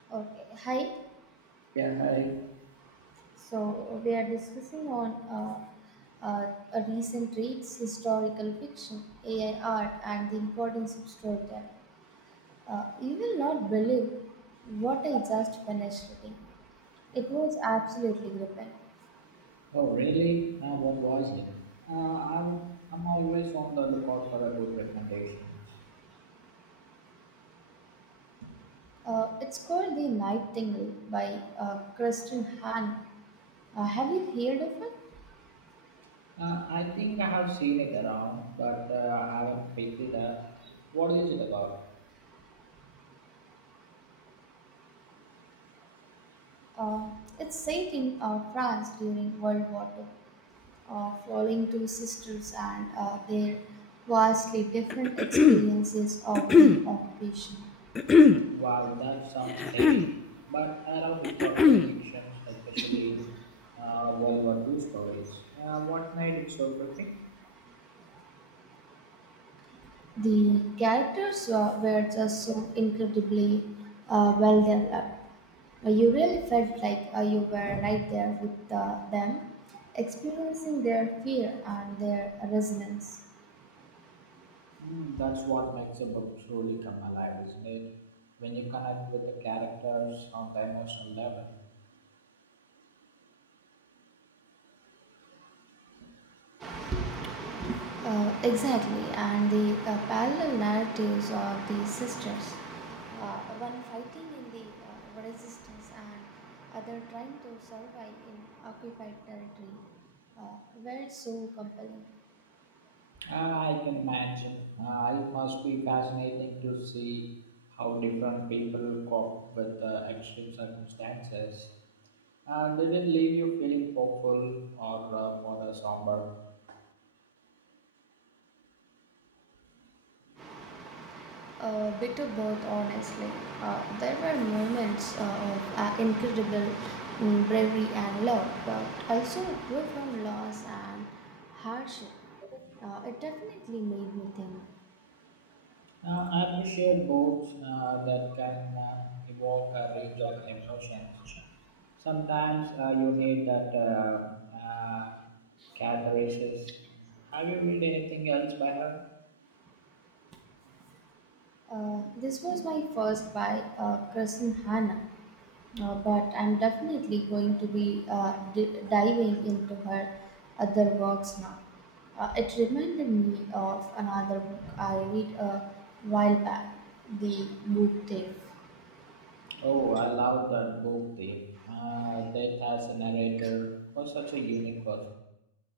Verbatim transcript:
Okay, hi. Yeah, hi. So we are discussing on uh, uh, a recent reads, historical fiction, A I art, and the importance of storytelling. Uh, you will not believe what I just finished reading. It was absolutely gripping. Oh, really? Uh, what was it? Uh, I'm, I'm always on the lookout for a good recommendations. Uh, it's called The Nightingale by uh, Kristen Hahn. Uh, have you heard of it? Uh, I think I have seen it around, but uh, I haven't picked it up. What is it about? Uh, it's set in uh, France during World War Two, uh, following two sisters and uh, their vastly different experiences of the occupation. Wow, that sounds heavy. But I love historical fictions, especially uh, World War Two stories. Uh, what made it so gripping? The characters uh, were just so incredibly uh, well developed. Uh, you really felt like uh, you were right there with uh, them, experiencing their fear and their resilience. Mm, that's what makes a book truly come alive, isn't it? When you connect with the characters on the emotional level. Uh, exactly, and the uh, parallel narratives of the sisters, uh, one fighting in the uh, resistance and other trying to survive in occupied territory, uh, were so compelling. Ah, I can imagine. Uh, it must be fascinating to see how different people cope with uh, extreme circumstances. Uh, did it leave you feeling hopeful or uh, more uh, somber? A bit of both, honestly. Uh, there were moments uh, of uh, incredible mm, bravery and love, but also profound loss and hardship. Uh, it definitely made me think. Uh, I appreciate books uh, that can uh, evoke a range of emotions. Sometimes uh, you need that uh, uh, catharsis. Have you read anything else by her? Uh, this was my first by uh, Kristen Hanna, uh, but I'm definitely going to be uh, d- diving into her other works now. Uh, it reminded me of another book I read a while back, The Book Thief. Oh, I love that book, Thief. Uh, that has a narrator was such a unique person.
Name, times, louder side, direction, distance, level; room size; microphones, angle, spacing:
voice 1, 0.1-0.9 3.4-5.6 6.2-11.7 12.7-14.2 14.6-16.6 17.1-18.8 29.0-33.1 33.7-35.0 35.3-35.4 35.8-35.9 42.3-42.4 43.1-43.2 46.7-50.1 50.9-58.6 62.2-63.0 63.6-63.8 67.6-75.3 75.7-83.2 83.6-84.6 96.6-109.9 110.4-112.1 130.4-144.7 149.9-150.0 151.3-151.4 155.6-155.7 161.7-179.6 181.6-181.8 182.1-182.2 183.4-183.5, right 3 dB, 20° right, 2.5 m, -31 dB
voice 2, 1.7-2.4 19.7-21.5 21.8-22.7 22.9-25.5 28.4-28.5 36.4-40.4 40.7-41.7 58.5-60.1 60.5-63.2 63.8-67.2 84.8-87.9 88.4-91.5 113.2-117.4 117.8-121.7 122.5-126.3 126.7-126.8 146.0-151.1 152.0-155.2 155.8-156.7 157.3-159.0 162.0-162.1 162.5-162.6 179.5-185.1, right 5 dB, 65° right, 2.5 m, -31 dB
sound 1, 54.9-55.6 56.3-56.8 58.0-58.4 59.5-60.1 61.2-61.9, left 5 dB, 15° left, 1.2 m, -19 dB
23.5 x 9.2 x 4.9 m
figure-of-eight pair, 90°, 0 cm